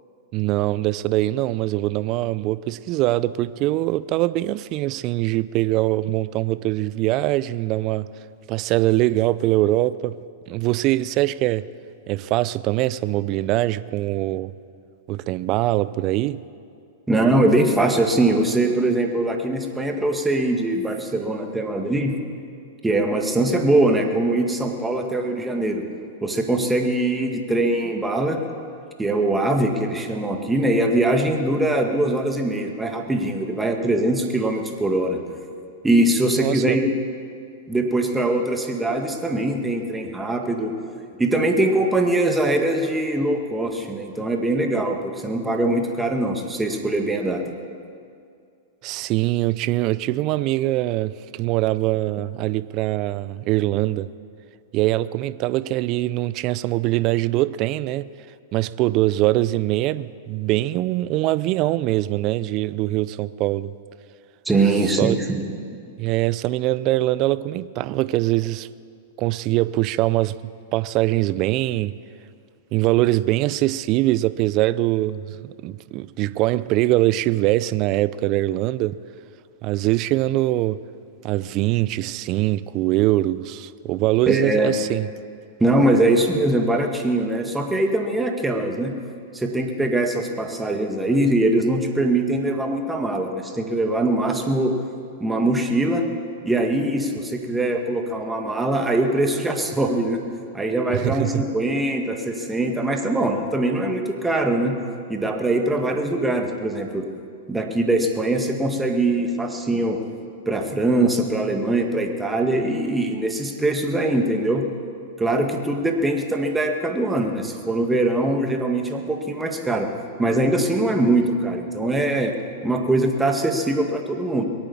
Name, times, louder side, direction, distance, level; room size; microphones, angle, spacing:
voice 1, 0.3-8.1 8.5-10.2 10.5-11.7 12.1-14.5 15.1-16.4 36.4-36.8 48.8-54.1 54.7-58.1 58.5-63.7 65.0-65.2 66.0-68.7 69.2-70.4 70.7-71.9 72.7-79.0 79.6-80.8 81.2-85.1 100.9-101.4, right 16 dB, 45° right, 0.5 m, -22 dB
voice 2, 17.1-22.1 22.8-25.8 26.2-28.4 29.0-35.2 35.8-36.9 37.7-40.7 41.2-47.4 64.5-65.4 84.3-84.7 85.6-88.9 89.3-94.7 95.2-96.0 96.5-100.2 100.5-104.7 105.1-107.1 107.5-110.0 110.5-114.6 115.2-119.9 120.2-122.4 122.6-124.4, right 1 dB, 10° right, 1.9 m, -22 dB
22.5 x 8.9 x 7.1 m
hypercardioid pair, 115°, 0 cm